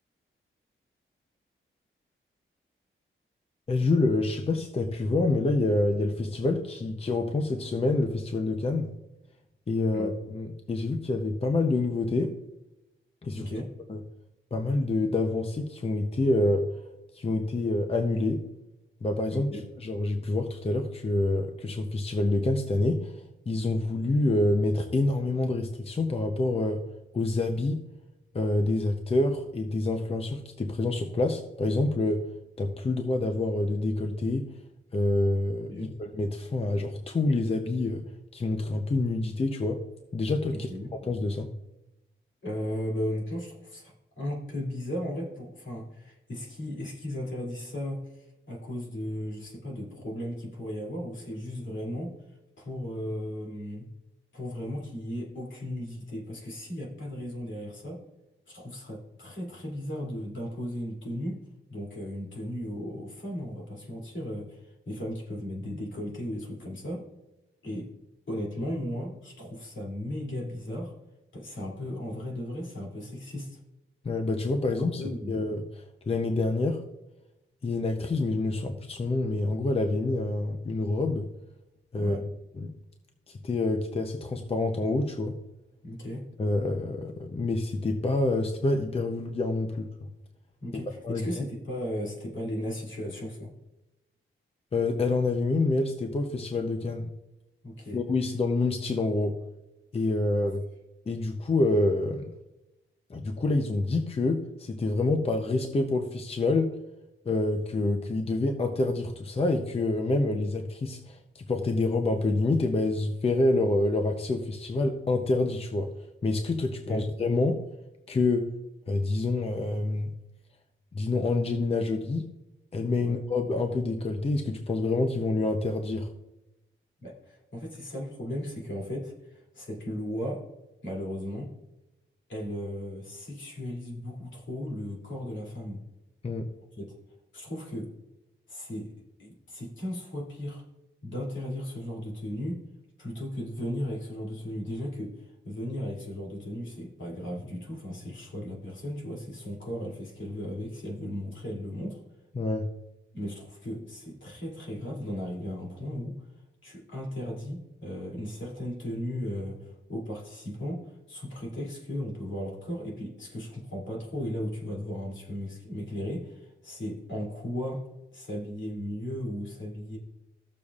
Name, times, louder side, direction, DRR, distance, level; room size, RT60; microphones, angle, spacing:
voice 1, 3.7-8.9 9.7-12.3 13.2-13.5 13.9-14.0 14.5-16.7 17.1-18.4 19.0-19.5 19.8-26.8 27.1-27.8 28.3-32.3 32.6-34.5 34.9-38.0 38.3-39.8 40.1-41.5 74.0-76.8 77.6-81.3 81.9-82.2 82.6-82.7 83.3-85.4 86.4-89.9 91.0-91.3 94.7-97.1 97.9-99.4 99.9-100.6 101.1-102.3 103.1-106.8 107.3-115.9 116.2-117.6 118.1-118.5 118.9-120.1 120.9-122.3 122.7-126.1 136.2-136.5 152.4-152.7, left 2 dB, 30° left, 5 dB, 0.6 m, -27 dB
voice 2, 13.3-13.7 19.3-19.6 35.7-35.9 40.5-40.9 42.4-52.2 52.6-53.9 54.3-58.0 58.5-61.4 61.7-67.0 67.6-67.9 68.3-70.9 71.3-73.6 74.8-75.4 82.0-82.3 85.8-86.3 90.6-93.5 97.6-98.0 100.4-100.5 116.9-117.0 123.0-123.2 127.0-130.4 130.8-131.5 132.3-135.8 136.7-136.9 137.3-137.9 138.5-140.6 141.0-142.6 143.0-152.0 153.1-156.2 156.6-167.8 168.1-170.0, equal, 60° left, -2 dB, 2.7 m, -36 dB
16.0 x 6.8 x 2.4 m, 0.96 s
wide cardioid pair, 170°, 21 cm